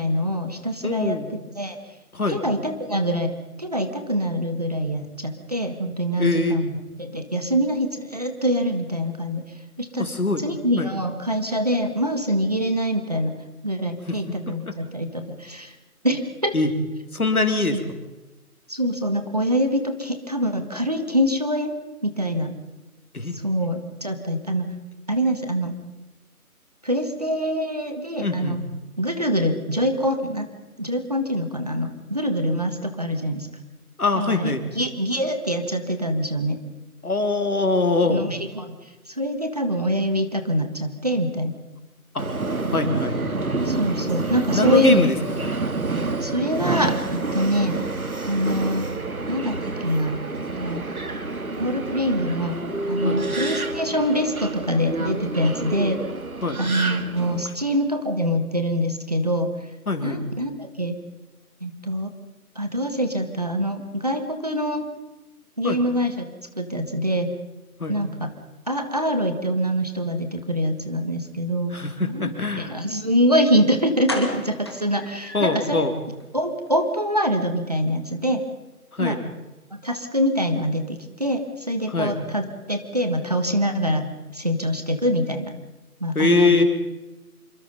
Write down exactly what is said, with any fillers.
のをひたすらやってて、はい。手が痛くなるぐらい、手が痛くなるぐらいやっちゃって、本当に何時間もやえってて、休みの日ずーっとやるみたいな感じ。そしたー、あ、らすごい。次の日はい。の会社でマウス握れないみたいなぐらい手痛くなっちゃったりとか。え、そんなにいいですか？そうそう、なんか親指とけ、多分軽い腱鞘炎みたいな、え、そう、ちゃったり、あの、あれなんです、あの、プレステうんうで、あの、ん。ぐるぐる、ジョイコン、な、ジョイコンっていうのかな、あの、ぐるぐる回すとこあるじゃないですか。あ、あの、はいはい。ギュ、ギューってやっちゃってたんでしょうね。あのめり込んで。それで多分親指痛くなっちゃって、みたいな。あ、あ、はいはい。そうそう、なんか何のそういうの、ゲームですか？それは、えっとね、あの、なんだったっけな、あの、ロールプレイングの、あの、はい。プレイステーションベストとかで出てたやつで、はい。あの、スチームとかでも売ってるんですけど、はいはい。なん、なんだっけ、えっと、あ、どう忘れちゃった。あの、外国のゲはいはい。ーム会社が作ったやつで、はい。なんか、あ、アーロイって女の人が出てくるやつなんですけど、なんだっけな、すんごいヒント雑な。なんかほうそれ、ほオオープンワールドみたいなやつで、う。はまい。あ、タスクみたいのが出てきて、それでこはい。う、たどってって、まあ、倒しながら成長していくみたいな、まあ、あの、ええ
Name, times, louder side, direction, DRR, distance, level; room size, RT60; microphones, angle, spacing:
voice 1, 0.0-1.2 1.6-1.8 2.3-3.3 3.6-9.4 9.8-10.1 10.4-13.3 13.6-15.7 16.0-16.5 17.7-17.8 18.7-21.7 22.0-22.5 23.4-24.6 25.1-25.7 26.8-28.6 29.0-30.5 30.8-33.5 34.1-36.6 38.1-38.7 39.1-41.5 42.6-43.0 43.6-45.1 46.2-47.0 47.3-47.8 48.2-48.9 49.3-50.2 50.6-50.8 51.6-52.6 52.9-56.0 56.6-59.5 60.0-60.9 61.6-62.1 62.5-64.8 65.6-66.2 66.5-67.3 67.9-68.3 68.7-71.7 72.0-72.3 72.6-75.8 76.3-78.4 79.0-79.2 79.7-84.1 84.3-85.5 86.0-86.6, equal, 25° right, 7 dB, 1.5 m, -24 dB
voice 2, 0.8-1.4 2.1-2.4 6.2-6.6 10.0-10.5 10.8-10.9 14.1-14.2 14.5-14.7 16.5-16.7 17.1-17.8 23.1-23.4 28.2-28.6 34.0-34.6 37.0-38.2 42.1-42.3 42.7-43.3 44.6-45.2 45.4-45.6 53.0-53.2 56.4-56.6 57.5-57.6 59.9-60.2 65.6-65.8 67.8-68.0 71.7-72.7 75.3-76.0 78.9-79.2 81.9-82.2 86.1-86.6, left 3 dB, 70° left, 6 dB, 3.8 m, -23 dB
Subway metro underground, 42.2-57.4, right 3 dB, 70° right, 2.5 m, -28 dB
door unlocking, 73.4-73.5 74.1-75.8 76.2-76.3 76.7-76.8 77.1-77.2, left 1 dB, 15° left, 1.9 m, -33 dB
26.5 x 23.5 x 5.4 m, 1.1 s
figure-of-eight pair, 175°, 45 cm